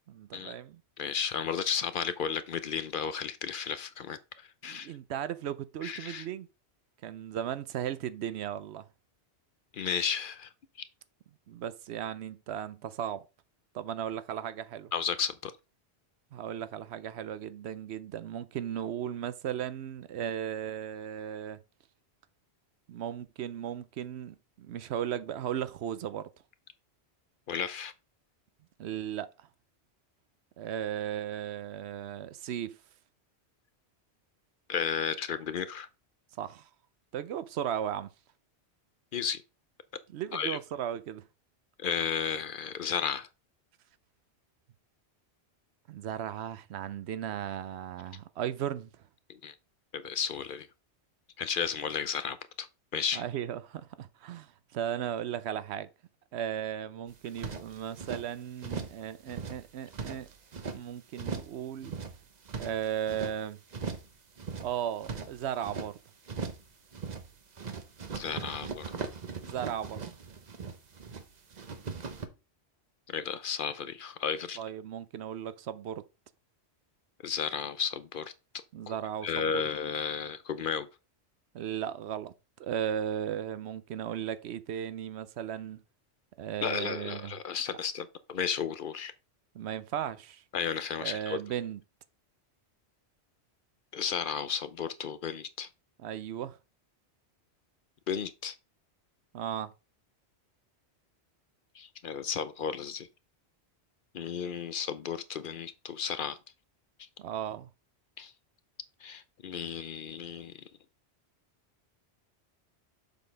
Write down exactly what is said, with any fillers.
انت مم. فاهم. ماشي، انا مرضتش اصعب عليك واقول لك ميدلين بقى واخليك تلف لف كمان. انت عارف لو كنت قلت ميد لينك كان زمان سهلت الدنيا والله. ماشي. بس يعني انت انت صعب. طب انا اقول لك على حاجة حلوة. عاوز اكسب بقى. هقول لك على حاجة حلوة جدا جدا. ممكن نقول مثلا آه، ممكن ممكن مش هقول لك بقى، هقول لك خوذة برضه. ولف. لا. آه... سيف. آه ترندمير. صح. انت بتجيبها بسرعة أوي يا عم. ايزي. ليه بتجيبها طيب. بسرعة أوي كده؟ آه زرعة. زرعة. احنا عندنا ايفرن. ايه ده، إيه السهولة دي؟ كانش لازم اقول لك زرعة برضه. ماشي. ايوه. طب انا اقول لك على حاجة. آه ممكن يبقى مثلا آه آه آه آه آه. ممكن نقول اه آه، زرعة برضه. زرعة برضه. زرعة برضه. ايه ده الصعبة دي، ايفر. طيب ممكن اقول لك سبورت. زرعة وصبرت. زرعة وسبورت. آه كوبماو. لا غلط. أه ممكن اقول لك ايه تاني مثلا. لا لا لا أه لا، استنى استنى. ماشي، قول قول. ما ينفعش. ايوه انا فاهم عشان كده أه قلت. بنت. زرعة وصبرت وبنت. ايوه. بنت. اه. يعني صعب خالص دي. مين صبرت بنت وزرعة؟ اه. مين مين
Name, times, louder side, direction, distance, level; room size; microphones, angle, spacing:
voice 1, 0.1-0.8 4.6-6.5 7.0-8.8 11.5-13.2 13.7-14.9 16.3-21.6 22.9-26.3 28.8-29.3 30.6-32.8 36.4-36.7 37.1-38.1 40.1-41.2 45.9-48.9 53.1-55.9 56.3-60.3 60.7-61.9 62.6-63.6 64.6-66.0 69.4-70.1 74.6-76.0 78.7-79.6 81.5-82.3 82.6-85.8 86.4-87.3 89.5-90.4 91.0-91.8 96.0-96.6 99.3-99.7 107.2-107.7, right 10 dB, 75° right, 0.9 m, -36 dB
voice 2, 1.0-4.9 5.8-6.3 9.7-10.5 14.9-15.5 27.5-27.9 34.7-35.9 39.1-39.4 40.3-40.6 41.8-43.3 49.3-49.5 49.9-50.7 51.4-52.7 52.9-53.2 68.2-68.9 73.1-74.6 77.2-79.0 79.2-80.9 86.6-89.1 90.5-91.4 93.9-95.7 98.1-98.6 101.7-103.1 104.1-106.4 108.2-108.3 109.0-110.6, left 7 dB, 60° left, 0.7 m, -33 dB
sound 1, 57.1-58.2 58.6-59.0 59.3-60.8 61.2-61.6 61.8-63.4 63.7-64.1 64.4-65.9 66.3-66.7 66.9-67.3 67.6-71.2 71.5-72.3, right 5 dB, 45° right, 0.9 m, -39 dB
7.0 x 3.9 x 5.2 m
omnidirectional pair, 1.1 m